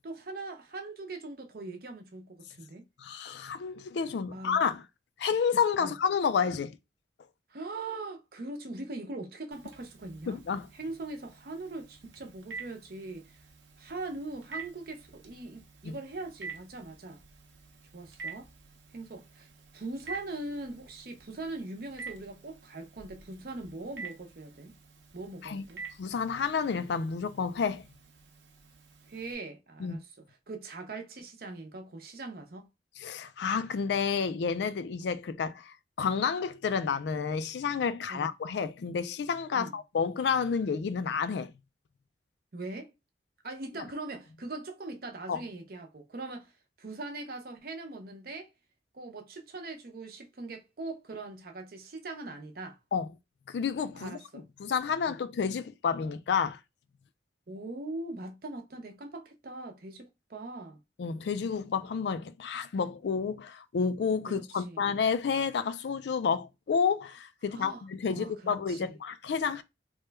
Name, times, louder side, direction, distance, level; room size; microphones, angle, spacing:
voice 1, 0.0-2.8 4.3-4.6 5.8-5.9 7.5-10.4 10.7-13.4 13.8-17.2 17.9-18.5 18.9-24.7 25.1-25.8 29.1-32.7 38.1-38.3 39.5-39.8 42.5-42.9 43.4-46.5 46.8-48.5 48.9-52.8 53.9-54.5 55.1-55.2 57.5-60.8 64.3-64.8 67.5-67.8 68.1-69.0, right 2 dB, 55° right, 0.6 m, -41 dB
voice 2, 3.0-4.8 5.2-6.7 10.3-10.7 15.8-16.0 25.4-25.6 26.0-27.8 29.8-30.0 33.0-41.5 45.3-45.4 52.9-53.1 53.5-56.6 61.0-69.6, left 6 dB, 70° left, 0.3 m, -30 dB
Telephone, 9.5-29.3, right 4 dB, 90° right, 0.7 m, -48 dB
3.0 x 2.2 x 3.3 m
head